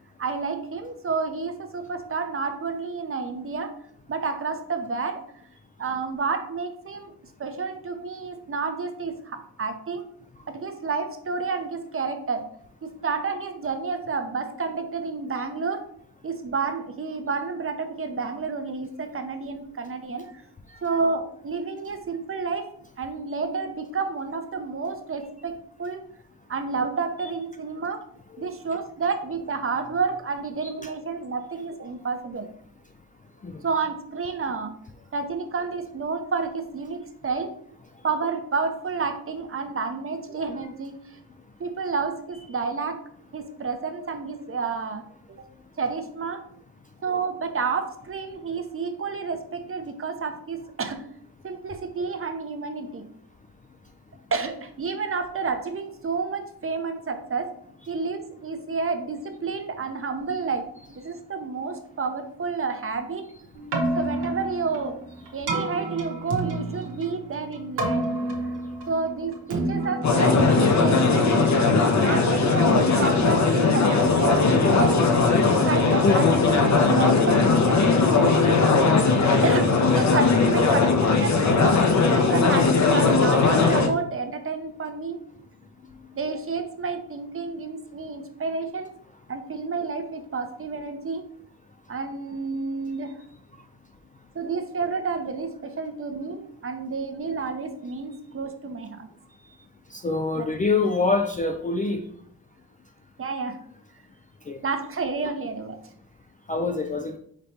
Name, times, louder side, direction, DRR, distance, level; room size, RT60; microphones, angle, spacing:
voice 1, 0.2-3.7 4.1-5.2 5.8-10.0 10.5-12.5 12.8-15.9 16.2-20.3 20.8-22.7 23.0-26.0 26.5-28.0 28.4-32.5 33.6-34.7 35.1-37.6 38.0-41.0 41.6-43.0 43.3-45.0 45.8-46.4 47.0-51.1 51.4-53.0 54.3-57.5 57.9-63.3 63.9-65.0 65.3-68.1 68.9-75.2 75.6-78.6 79.0-79.1 79.4-85.2 86.1-88.9 89.3-91.3 91.9-93.2 94.3-99.1 100.4-100.5 103.2-103.6 104.6-105.8, right 4 dB, 35° right, 7 dB, 0.7 m, -30 dB
Keyboard (musical), 63.5-71.7, right 2 dB, 80° right, 1.0 m, -30 dB
sound 1, 70.0-83.9, left 4 dB, 45° left, 0.8 m, -19 dB
voice 2, 99.9-102.0 104.5-104.6 106.5-107.2, left 3 dB, 20° left, 5 dB, 0.3 m, -25 dB
5.2 x 3.3 x 2.8 m, 0.66 s
cardioid pair, 70°, 38 cm